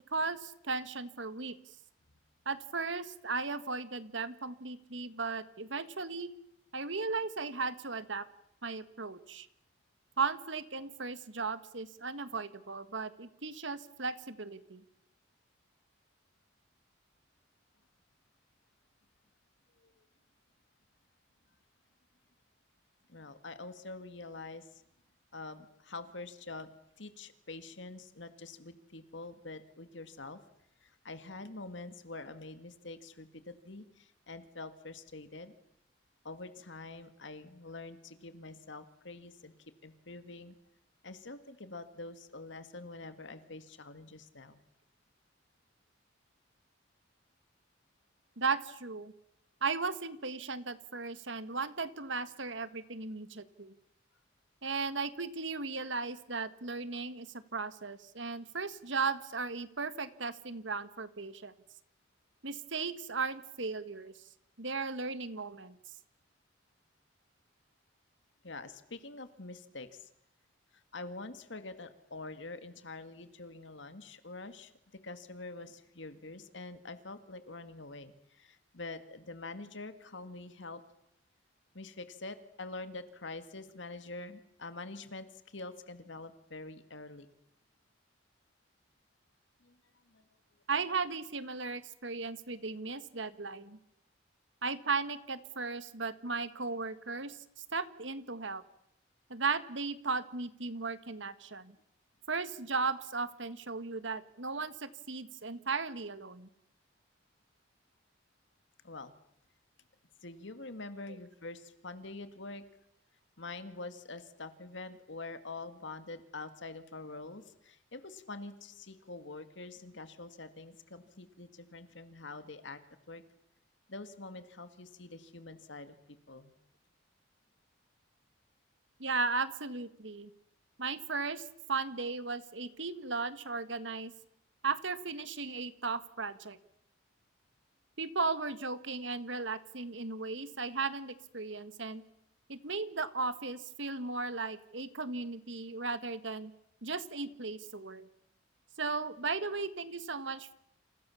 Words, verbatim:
caused tension for weeks. At first, I avoided them completely, but eventually, I realized I had to adapt my approach. Conflict in first jobs is unavoidable, but it teaches flexibility. Well, I also realize um, how first job teach patience not just with people but with yourself. I had moments where I made mistakes repeatedly and felt frustrated. Over time, I learned to give myself grace and keep improving. I still think about those lessons whenever I face challenges now. That's true. I was impatient at first and wanted to master everything immediately. And I quickly realized that learning is a process, and first jobs are a perfect testing ground for patience. Mistakes aren't failures, they are learning moments. Yeah, speaking of mistakes, I once forgot an order entirely during a lunch rush. The customer was furious and I felt like running away. But the manager calmly helped me fix it. I learned that crisis manager uh, management skills can develop very early. I had a similar experience with a missed deadline. I panicked at first, but my coworkers stepped in to help. That day taught me teamwork in action. First jobs often show you that no one succeeds entirely alone. Well, do you remember your first fun day at work? Mine was a staff event where all bonded outside of our roles. It was funny to see co-workers in casual settings completely different from how they act at work. Those moments help you see the human side of people. Yeah, absolutely. My first fun day was a team lunch organized after finishing a tough project. People were joking and relaxing in ways I hadn't experienced, and it made the office feel more like a community rather than just a place to work. So, by the way, thank you so much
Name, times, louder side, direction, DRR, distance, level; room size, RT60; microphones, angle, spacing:
voice 1, 0.1-1.6 2.4-6.3 6.7-8.3 8.6-9.5 10.2-14.8 48.4-49.1 49.6-53.7 54.6-61.5 62.4-64.1 64.6-65.8 90.7-93.8 94.6-97.4 97.7-98.6 99.3-101.7 102.3-106.5 129.0-130.3 130.8-134.1 134.6-136.6 138.0-142.0 142.5-146.5 146.8-148.1 148.8-150.5, right 4 dB, 75° right, 13 dB, 1.7 m, -36 dB
voice 2, 23.1-24.8 25.3-26.7 27.0-30.4 30.8-35.5 36.2-39.5 39.8-40.6 41.0-44.6 68.4-70.1 70.7-74.7 75.0-80.8 81.7-87.3 89.6-89.8 90.1-90.2 108.8-109.1 110.2-112.6 113.4-122.8 123.1-123.2 123.9-126.5, left 3 dB, 70° left, 10 dB, 1.9 m, -46 dB
29.0 x 28.0 x 7.1 m, 0.78 s
head